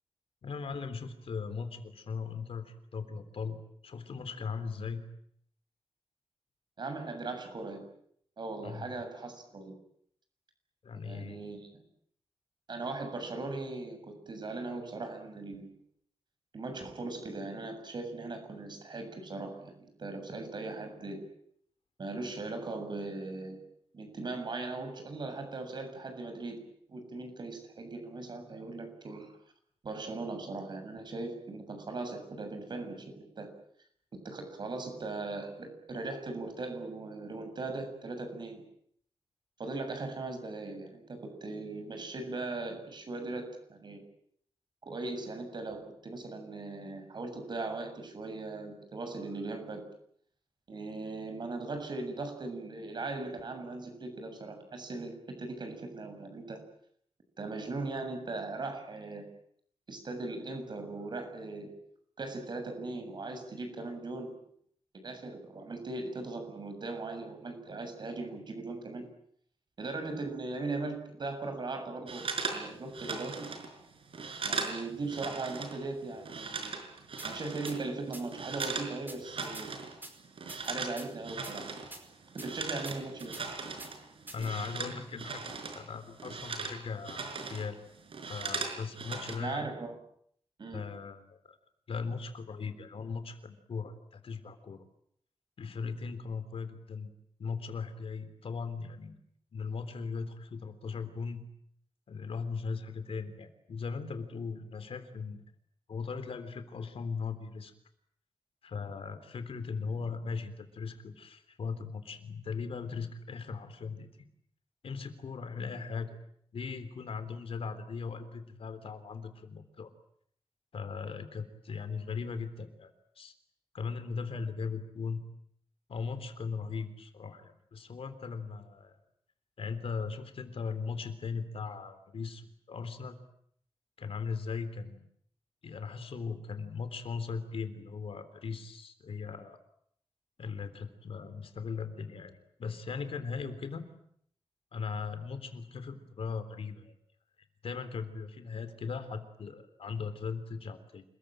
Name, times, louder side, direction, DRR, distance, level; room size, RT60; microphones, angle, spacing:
voice 1, 0.4-3.6 3.8-5.0 8.6-8.9 10.8-11.4 84.3-85.4 85.7-87.8 88.3-89.8 90.7-91.6 91.9-94.9 95.6-97.1 97.4-99.2 99.5-101.4 102.1-105.5 105.9-107.7 108.6-114.3 114.8-116.2 116.5-119.9 120.7-123.3 123.7-125.2 125.9-129.0 129.6-133.2 134.0-135.0 135.6-139.6 140.4-143.9 144.7-146.9 147.6-151.0, left 5 dB, 75° left, 10 dB, 3.5 m, -38 dB
voice 2, 6.8-7.9 8.4-9.7 11.0-11.8 12.7-15.7 16.5-21.2 22.0-23.6 23.9-29.3 29.8-33.5 34.2-38.6 39.6-44.0 44.8-49.8 50.7-56.6 57.4-59.3 59.9-61.7 62.2-64.3 65.0-69.1 69.8-72.3 72.5-73.5 74.5-76.8 77.2-79.7 80.6-81.6 82.3-83.3 89.4-89.9 90.6-90.8, right 3 dB, 50° right, 7 dB, 7.2 m, -39 dB
sound 1, 72.1-75.8 76.0-78.9 79.2-79.9 80.2-85.8 86.1-87.7 88.0-89.4, right 4 dB, 70° right, 5.6 m, -38 dB
sound 2, 77.2-77.3 77.7-77.8 78.1-78.2 78.6-78.7 79.1-79.7 80.0-80.1 80.5-81.1 81.4-81.5 81.9-82.0 82.4-82.5 82.8-83.4 83.8-83.9 84.3-84.5, right 1 dB, 20° right, 5.1 m, -46 dB
28.5 x 21.5 x 9.0 m, 0.68 s
wide cardioid pair, 175°, 10 cm